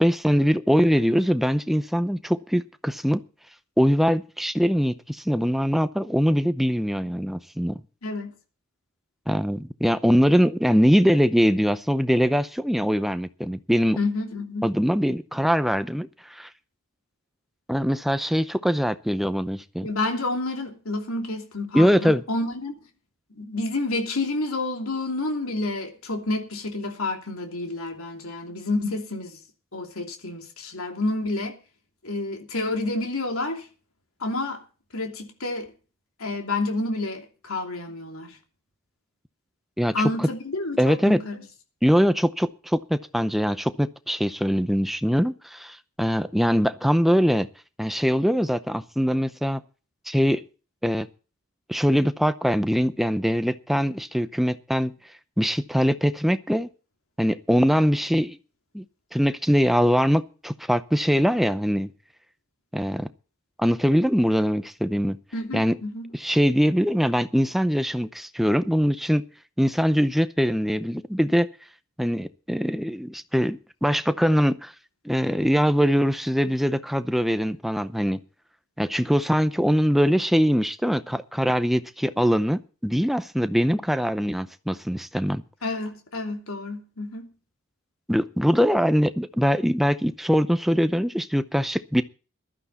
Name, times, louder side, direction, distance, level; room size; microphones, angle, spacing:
voice 1, 0.0-3.2 3.8-7.8 9.3-14.0 14.6-16.5 17.7-19.9 21.7-22.2 39.8-40.3 40.8-41.2 41.8-47.5 47.8-49.6 50.1-50.4 50.8-51.1 51.7-54.9 55.4-56.7 57.2-58.4 58.7-58.8 59.1-61.9 62.7-63.1 63.6-65.2 65.5-65.8 66.1-69.2 69.6-71.5 72.0-74.7 75.0-78.2 78.8-85.4 88.1-92.0, equal, ahead, 0.6 m, -22 dB
voice 2, 8.0-8.3 14.0-14.7 19.8-22.7 23.4-29.4 29.7-31.6 32.0-33.7 34.2-34.6 34.9-35.7 36.2-38.4 39.9-41.4 65.3-66.1 85.6-87.3, left 2 dB, 85° left, 2.9 m, -29 dB
15.5 x 12.0 x 4.2 m
head